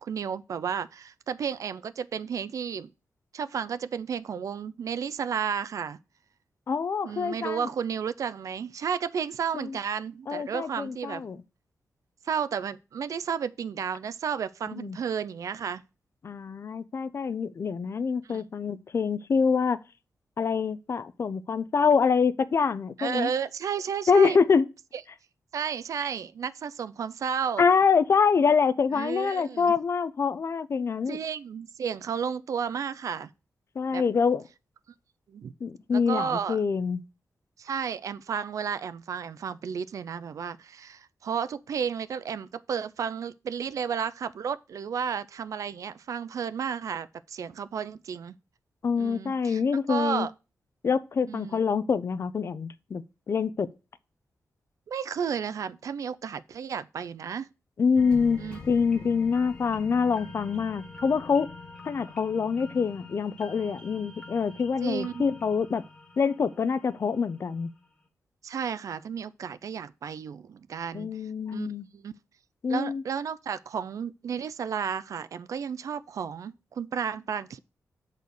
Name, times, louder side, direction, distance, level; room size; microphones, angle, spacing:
voice 1, 0.0-2.9 3.3-6.0 7.0-11.2 12.2-15.8 18.2-18.5 23.0-24.4 25.5-27.6 28.9-29.7 31.1-33.3 33.9-34.0 35.3-35.5 35.9-36.6 37.6-48.4 49.0-49.6 49.9-50.3 51.3-51.6 54.9-57.5 58.4-58.6 64.8-65.2 68.4-71.1 71.5-72.1 72.7-77.6, right 7 dB, 70° right, 0.4 m, -32 dB
voice 2, 6.7-7.6 9.5-9.7 10.3-11.4 14.8-15.0 16.2-19.8 20.4-23.3 24.1-24.6 27.6-31.2 33.8-34.4 35.6-37.0 48.8-50.3 50.8-53.7 57.8-58.4 58.7-61.5 61.9-65.8 66.2-67.7 70.9-71.9 72.6-73.0, left 5 dB, 50° left, 0.5 m, -25 dB
sound 1, 58.0-67.3 67.7-67.8, left 3 dB, 20° left, 1.3 m, -45 dB
6.8 x 4.1 x 6.4 m
wide cardioid pair, 140°, 6 cm